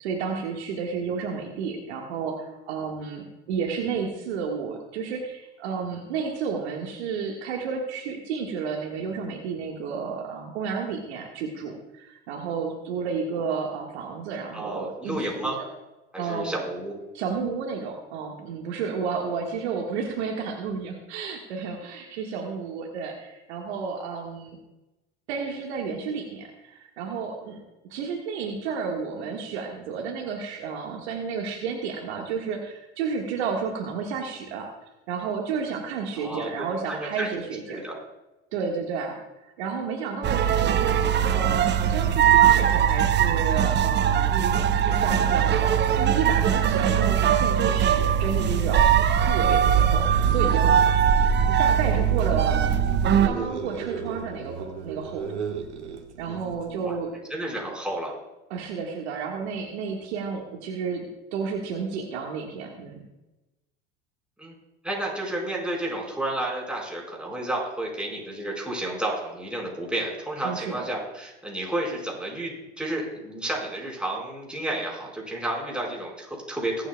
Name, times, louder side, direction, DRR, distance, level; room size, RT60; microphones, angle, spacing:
voice 1, 0.0-15.5 16.2-16.6 17.1-24.6 25.3-27.6 27.9-34.7 35.1-37.8 38.5-39.2 39.4-41.0 41.3-48.8 49.2-50.7 51.5-52.6 53.2-55.4 56.2-57.1 58.5-63.0 70.4-70.7, right 5 dB, 70° right, 0 dB, 1.7 m, -31 dB
voice 2, 14.5-15.6 16.1-16.9 36.2-37.3 37.7-38.0 56.8-56.9 57.3-58.1 64.4-64.5 64.8-76.9, right 1 dB, 5° right, -3 dB, 4.7 m, -31 dB
sound 1, 40.2-53.3, right 9 dB, 30° right, 0.9 m, -21 dB
sound 2, 51.9-57.0, right 6 dB, 90° right, 1.5 m, -36 dB
23.0 x 8.0 x 2.3 m, 1.0 s
hypercardioid pair, 85°, 33 cm